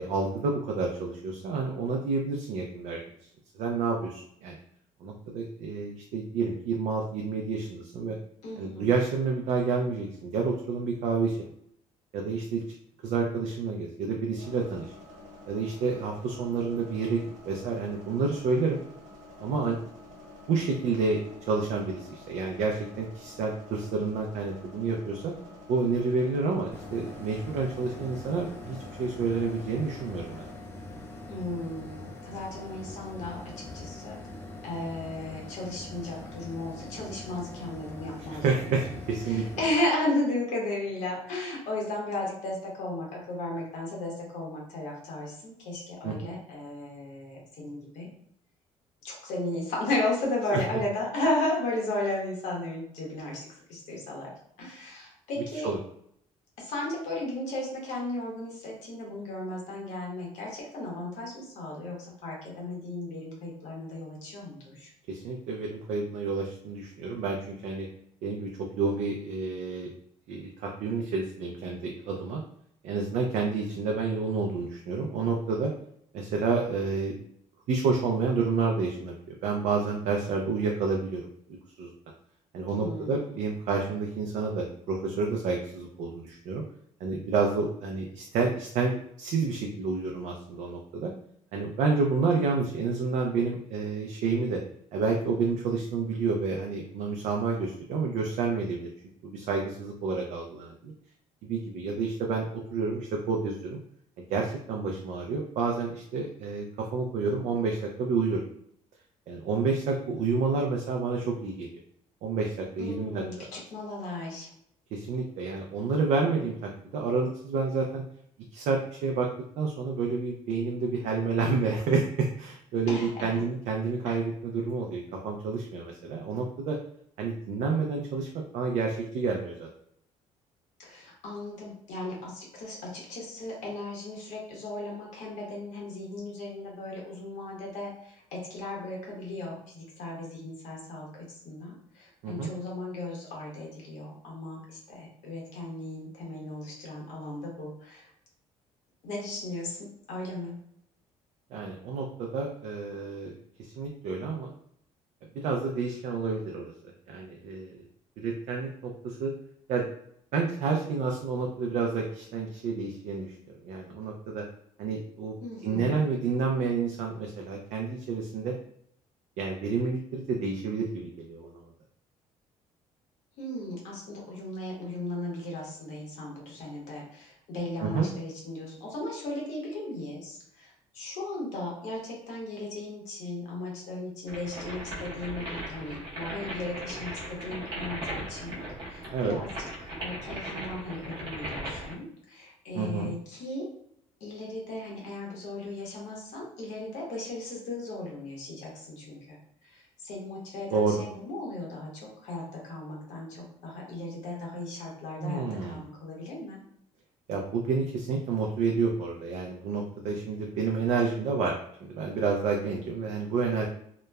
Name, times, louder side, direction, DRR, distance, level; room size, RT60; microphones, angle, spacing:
voice 1, 0.0-3.3 3.5-4.6 5.0-8.2 8.6-11.4 12.1-12.6 13.0-14.9 15.5-18.8 19.4-19.8 20.5-25.3 25.7-30.4 38.3-39.4 46.0-46.1 50.5-50.6 55.6-55.8 65.1-67.9 68.2-69.9 70.3-72.4 72.8-75.7 76.1-77.2 77.7-81.3 81.8-81.9 82.5-86.6 87.0-91.1 91.5-94.6 94.9-98.9 99.2-100.9 101.5-103.8 104.3-108.4 109.3-111.7 112.2-113.2 114.9-118.0 118.5-119.3 119.6-126.8 127.2-129.7 142.2-142.5 151.5-154.5 155.3-156.7 157.1-157.8 158.2-159.3 159.7-159.8 160.3-163.3 163.6-164.4 164.8-165.4 165.6-168.5 169.4-171.7 177.8-178.1 189.1-189.4 192.7-193.2 200.7-200.9 205.2-205.8 207.3-211.5 211.8-213.7, right 4 dB, 70° right, 0 dB, 0.4 m, -29 dB
voice 2, 8.4-8.9 31.3-33.4 33.7-34.2 34.6-48.1 49.0-54.3 54.6-55.7 56.6-64.9 82.7-83.3 112.8-114.5 122.9-123.3 124.0-124.2 130.8-148.1 149.0-150.6 165.4-166.0 173.4-188.6 188.9-193.7 194.2-199.4 199.6-206.6, left 2 dB, 80° left, -2 dB, 1.0 m, -35 dB
sound 1, 14.4-30.5, left 1 dB, 90° right, 1.1 m, -49 dB
sound 2, 26.7-39.7, left 2 dB, 20° left, 0.4 m, -43 dB
sound 3, 184.3-192.0, right 1 dB, 35° right, 0.9 m, -38 dB
2.9 x 2.1 x 2.2 m, 0.69 s
cardioid pair, 145°, 12 cm